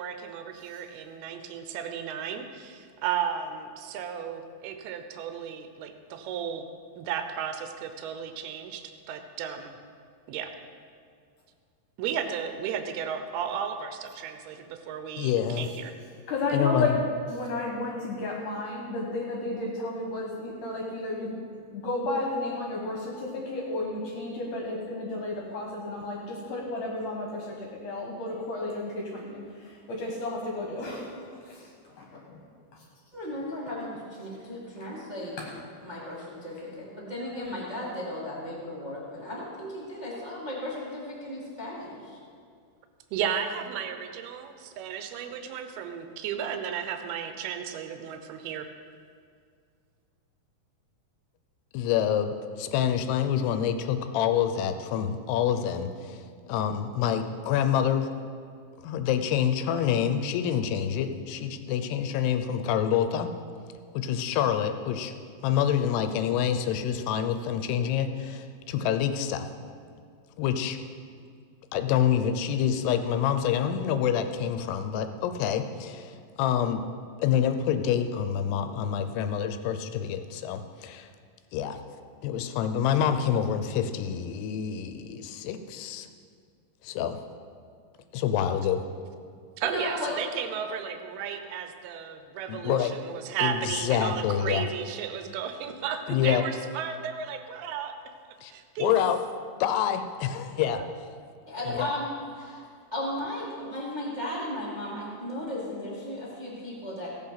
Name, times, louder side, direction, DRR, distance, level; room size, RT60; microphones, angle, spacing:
voice 1, 0.0-6.7 7.0-9.8 10.3-10.5 12.0-15.9 43.1-48.7 89.6-97.9 98.5-98.9 100.6-100.9, right 8 dB, 75° right, 7 dB, 2.6 m, -34 dB
voice 2, 15.2-15.7 16.5-17.0 51.7-58.1 58.8-63.3 63.9-65.1 65.4-69.5 70.4-70.8 71.7-76.9 77.2-81.1 81.5-81.8 82.2-86.1 86.8-87.2 88.1-88.9 92.5-93.0 93.4-94.7 96.1-96.5 98.4-98.5 98.8-99.2 99.6-100.8 101.7-101.9, left 9 dB, 80° left, 9 dB, 2.7 m, -27 dB
voice 3, 16.3-17.0 17.3-21.3 21.7-31.6 32.0-32.4 35.4-35.5, left 2 dB, 60° left, -1 dB, 2.4 m, -32 dB
voice 4, 33.1-35.4 35.8-42.2 89.6-90.1 101.4-102.6 102.9-107.1, left 1 dB, 30° right, -6 dB, 0.8 m, -35 dB
16.0 x 8.1 x 5.8 m, 2.2 s
omnidirectional pair, 4.9 m